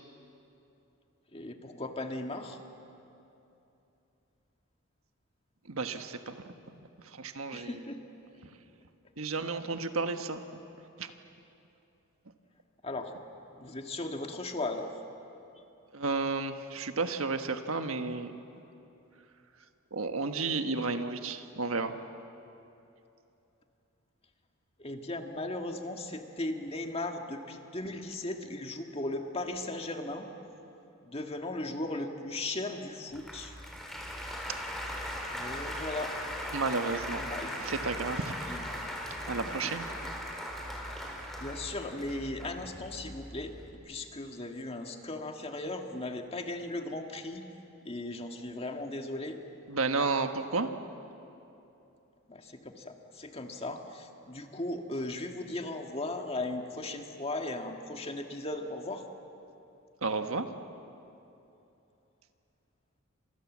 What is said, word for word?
Et pourquoi pas Neymar? Bah, je sais pas. Franchement, j'ai j'ai jamais entendu parler de ça. Alors, vous êtes sûr de votre choix alors? Euh, je suis pas sûr et certain, mais on, on dit Ibrahimovic. On verra. Eh bien, malheureusement, c'était Neymar. Depuis deux mille dix-sept, il joue pour le Paris Saint-Germain, devenant le joueur le plus cher du foot. Et voilà. Malheureusement, c'est pas grave. À la prochaine. Bien sûr, mais un instant s'il vous plaît, puisque vous avez eu un score inférieur, vous n'avez pas gagné le Grand Prix et j'en suis vraiment désolé. Bah non, pourquoi? Bah, c'est comme ça, c'est comme ça. Du coup, euh, je vais vous dire au revoir à une prochaine fois et à un prochain épisode. Au revoir. Au revoir.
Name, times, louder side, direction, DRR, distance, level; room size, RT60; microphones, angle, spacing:
voice 1, 1.3-2.6 7.5-8.0 12.8-13.2 13.6-14.9 24.8-30.3 31.0-33.5 35.3-36.1 37.2-37.5 38.5-38.6 39.2-39.5 40.0-40.2 41.4-43.5 43.9-47.5 47.9-49.4 52.3-59.1, left 2 dB, 30° left, 4 dB, 1.8 m, -37 dB
voice 2, 5.7-6.4 7.1-7.8 9.2-10.6 11.0-11.1 15.9-18.3 19.9-21.9 36.5-37.2 37.6-38.6 39.3-39.8 49.7-50.7 60.0-60.5, right 3 dB, 80° right, 7 dB, 1.4 m, -32 dB
Applause, 33.1-43.7, equal, ahead, 3.9 m, -39 dB
29.5 x 26.5 x 7.4 m, 2.9 s
head